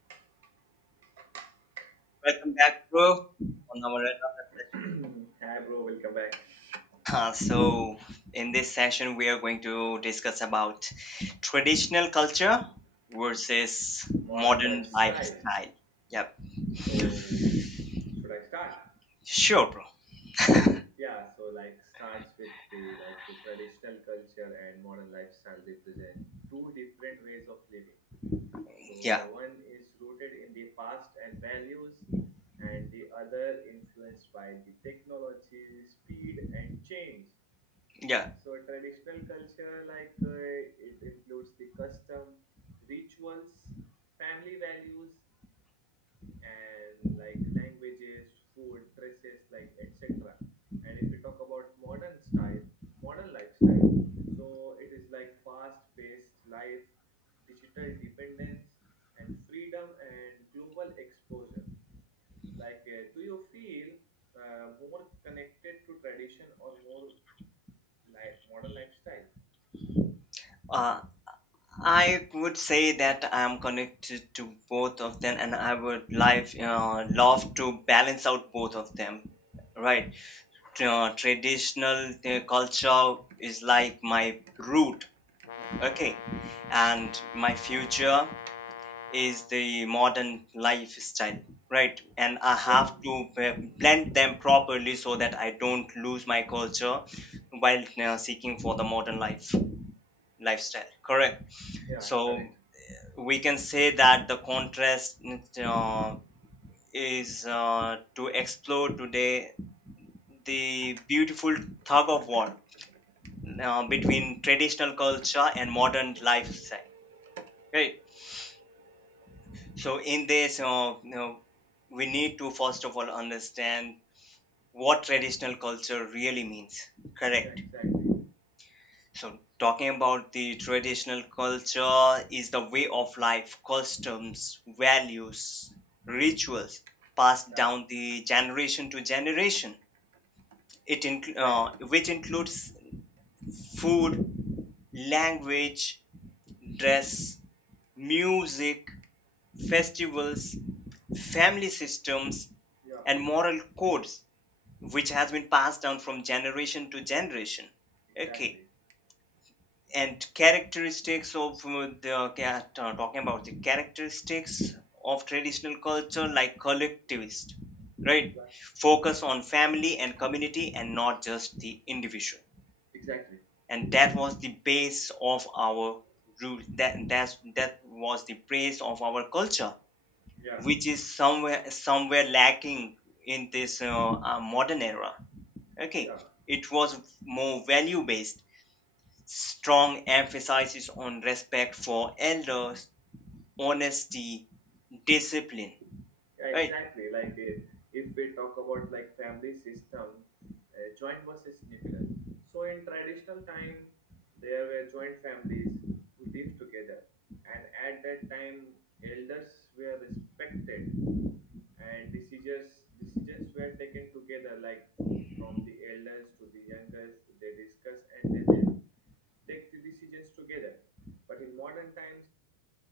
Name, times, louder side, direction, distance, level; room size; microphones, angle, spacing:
voice 1, 1.0-2.0 3.9-4.0 4.5-7.0 13.1-13.2 14.2-15.4 16.7-17.5 18.2-18.9 21.0-26.2 26.5-28.0 28.9-32.0 32.6-37.2 38.4-42.4 42.9-43.5 44.2-45.1 46.4-48.3 48.6-50.4 50.8-52.6 53.0-53.8 54.4-56.8 57.5-58.6 59.2-61.6 62.6-64.0 64.3-67.1 68.1-69.3 78.5-79.9 80.4-81.3 85.4-85.8 92.7-93.9 94.5-94.8 95.1-97.6 98.2-98.6 100.1-100.4 101.9-102.5 110.8-111.0 112.9-113.4 116.0-122.0 127.4-128.1 137.0-137.1 137.5-137.7 141.4-141.7 143.4-143.7 148.2-148.3 150.9-151.1 152.8-153.1 158.2-158.6 168.3-168.5 172.9-173.4 180.4-180.7 186.0-186.3 195.8-195.9 196.4-197.7 197.9-200.2 200.7-202.1 202.5-203.9 204.4-205.7 206.2-207.0 207.4-210.9 211.8-214.9 215.4-218.6 219.5-220.8 221.3-222.3, right 6 dB, 55° right, 0.8 m, -43 dB
voice 2, 2.2-4.3 7.1-12.7 13.1-15.1 15.5-15.6 16.1-16.3 16.5-18.2 19.3-19.9 20.2-20.8 22.9-23.4 28.2-29.2 32.1-32.2 32.6-32.9 38.0-38.3 47.0-47.6 50.1-50.2 51.0-51.1 52.3-52.6 53.6-54.4 58.4-58.5 62.4-62.6 68.6-68.7 69.9-70.0 70.3-71.0 71.7-79.2 79.8-80.4 80.7-84.3 84.6-84.9 85.7-88.3 89.1-91.4 91.7-91.9 92.2-99.9 100.4-102.4 102.9-106.2 106.9-109.7 110.5-112.5 113.2-116.8 117.7-117.9 118.2-118.6 119.5-121.4 121.9-123.9 124.7-126.9 127.2-127.5 127.8-128.1 129.1-135.7 136.1-136.8 137.2-139.7 140.9-143.0 143.4-144.6 144.9-145.9 146.6-147.3 148.0-149.0 149.5-150.8 151.1-152.4 153.1-154.2 154.8-157.7 158.2-158.5 159.9-164.7 165.0-168.3 168.8-172.4 173.7-176.0 176.4-179.7 180.6-182.9 183.2-185.4 185.8-186.0 186.5-188.3 189.3-192.8 193.6-194.4 195.1-196.0 196.5-196.7 201.8-202.1 205.8-205.9 210.8-211.3 213.1-213.2 215.0-215.6 218.2-218.7, left 2 dB, 10° left, 0.8 m, -28 dB
Brass instrument, 85.4-89.5, left 9 dB, 55° left, 0.3 m, -41 dB
3.4 x 2.7 x 4.3 m
figure-of-eight pair, 90°, 0 cm